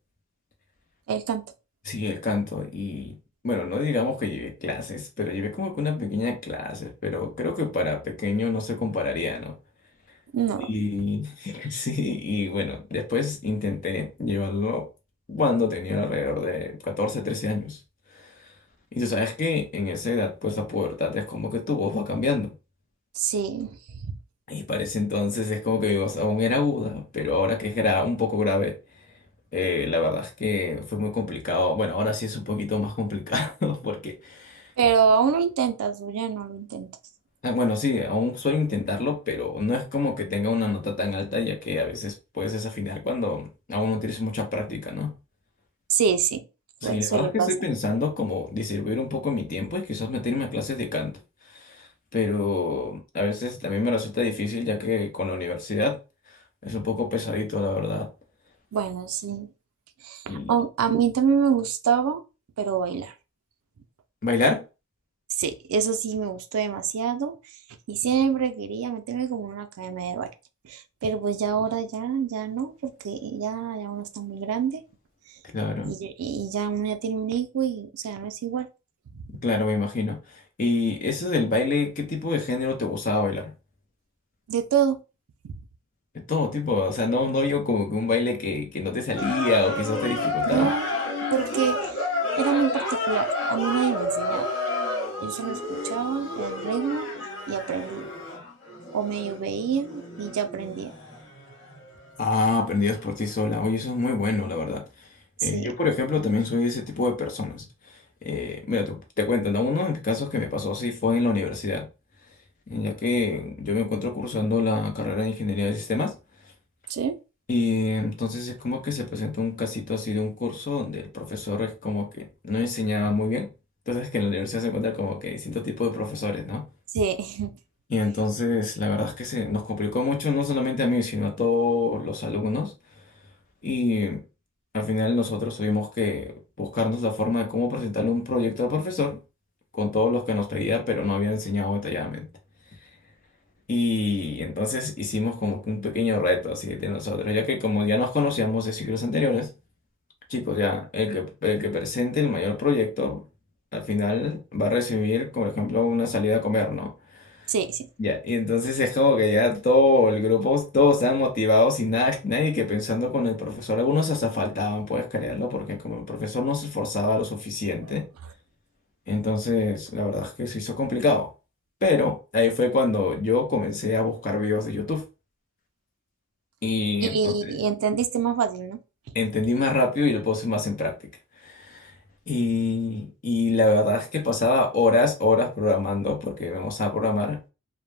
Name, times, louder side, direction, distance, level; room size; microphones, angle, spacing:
voice 1, 1.1-1.4 10.3-10.7 23.2-23.8 34.8-36.9 45.9-46.4 46.8-47.5 58.7-59.5 60.0-62.2 62.6-63.1 65.4-67.3 67.9-70.3 70.6-74.8 75.8-78.7 79.1-79.2 84.5-85.0 90.4-90.9 91.3-92.0 92.4-94.5 95.2-97.1 97.5-98.1 98.9-100.9 105.4-105.7 116.9-117.1 126.9-127.5 157.5-157.9 177.0-178.8, right 7 dB, 75° right, 0.4 m, -26 dB
voice 2, 1.9-3.2 3.4-9.6 10.7-14.9 15.3-17.8 18.2-18.3 18.9-22.5 24.5-28.8 29.5-34.7 37.4-45.1 46.8-51.1 51.6-51.9 52.1-56.0 56.6-58.1 60.3-60.5 64.2-64.6 75.5-75.9 79.3-80.2 80.6-83.5 86.1-90.7 102.2-104.8 105.4-107.7 108.2-111.9 112.7-116.1 117.5-123.5 123.9-126.7 127.9-132.7 133.6-134.2 134.7-139.2 139.7-142.2 143.7-149.5 150.3-153.2 153.7-157.3 158.0-168.1 169.1-171.3 171.8-175.0 176.6-177.3 179.1-180.9 181.4-181.9 182.3-187.4, left 3 dB, 35° left, 0.5 m, -25 dB
sound 1, 89.2-102.6 102.8-103.0, left 2 dB, 50° left, 0.9 m, -30 dB
2.1 x 2.0 x 3.1 m
head